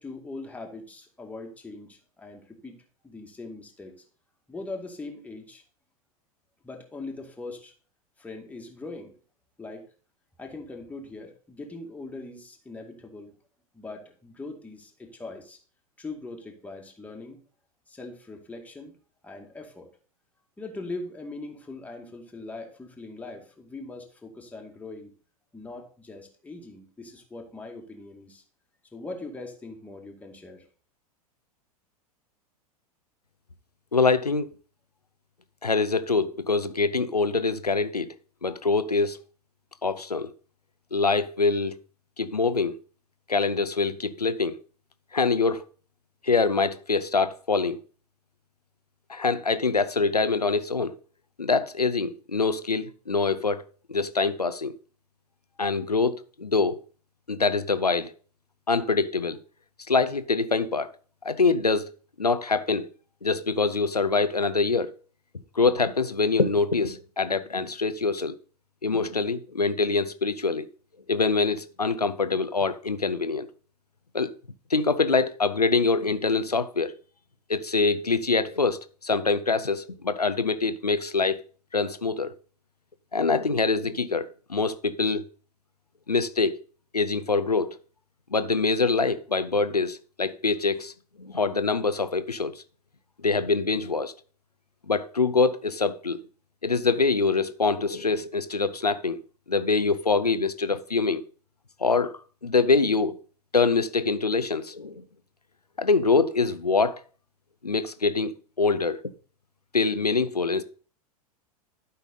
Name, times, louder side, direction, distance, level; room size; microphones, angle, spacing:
voice 1, 0.0-2.8 3.0-4.0 4.5-5.6 6.6-7.7 8.2-9.1 9.6-9.9 10.4-13.3 13.7-15.6 16.0-17.4 17.9-18.9 19.2-19.9 20.6-25.1 25.5-28.4 28.9-30.6, left 3 dB, 5° left, 2.0 m, -41 dB
voice 2, 33.9-34.5 35.6-38.1 38.4-39.2 39.8-40.3 40.9-41.8 42.2-42.8 43.3-44.6 45.1-45.7 46.2-47.8 49.1-51.0 51.4-53.6 53.9-54.7 55.6-56.8 57.3-58.1 58.7-59.4 59.9-60.9 61.2-61.9 62.2-62.9 63.2-64.9 65.6-68.4 68.8-70.7 71.1-73.5 74.1-74.3 74.7-76.9 77.5-81.4 81.7-82.3 83.1-85.2 86.1-86.6 86.9-87.8 88.3-90.9 91.2-92.5 93.2-94.1 94.9-96.2 96.6-99.2 99.5-101.2 101.8-103.2 103.5-105.0 105.8-107.0 107.6-109.0 109.7-110.6, left 4 dB, 85° left, 0.7 m, -24 dB
12.0 x 5.7 x 3.9 m
figure-of-eight pair, 90°, 19 cm